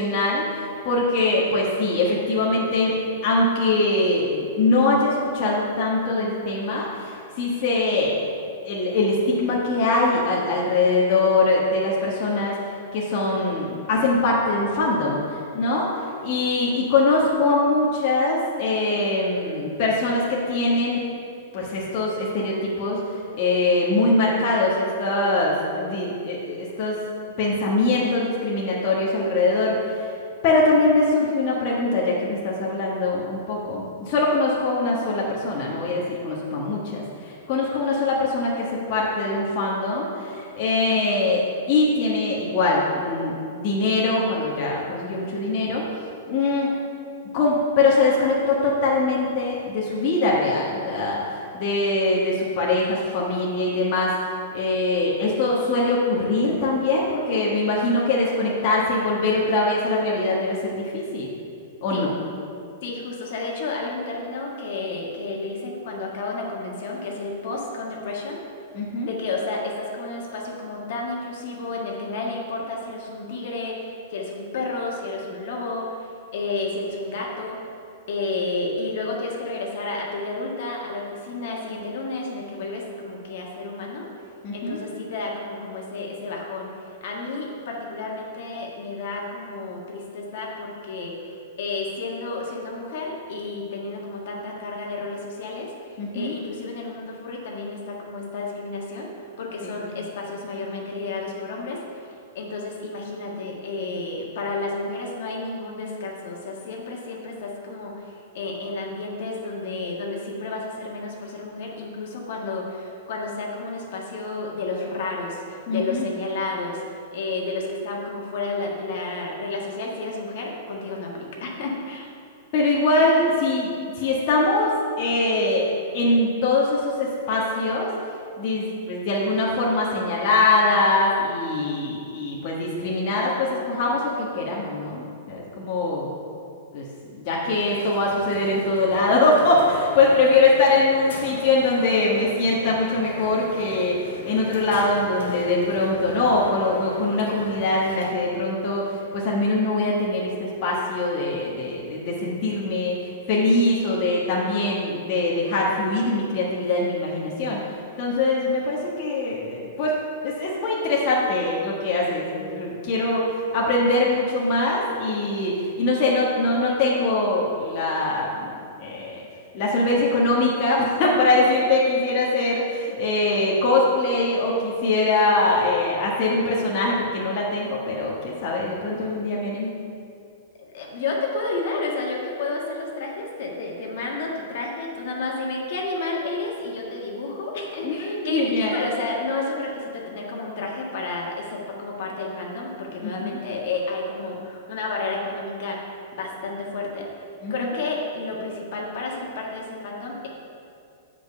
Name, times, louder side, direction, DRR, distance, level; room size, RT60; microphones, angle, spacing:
voice 1, 0.0-2.9 3.2-8.3 8.6-12.5 12.9-15.2 15.5-21.0 21.5-23.0 23.4-26.9 27.4-29.9 30.4-36.8 37.2-45.8 46.3-46.7 47.3-54.1 54.5-61.3 61.8-62.1 68.7-69.1 84.4-84.8 96.0-96.4 99.6-99.8 115.7-116.1 122.5-123.7 124.0-124.7 125.0-125.7 125.9-127.9 128.4-136.1 136.7-136.8 137.1-153.0 153.3-157.6 158.0-159.9 160.2-163.2 163.5-169.2 169.5-179.7 187.8-188.7 193.0-193.4 197.4-197.5, left 2 dB, 40° left, -5 dB, 1.4 m, -22 dB
voice 2, 62.8-68.4 69.0-77.6 78.1-84.1 84.5-122.1 180.6-200.3, left 3 dB, 60° left, -1 dB, 1.6 m, -31 dB
Crowd, 137.5-148.1, left 2 dB, 85° left, 1.9 m, -39 dB
7.8 x 5.1 x 6.8 m, 2.4 s
hypercardioid pair, 155°, 0 cm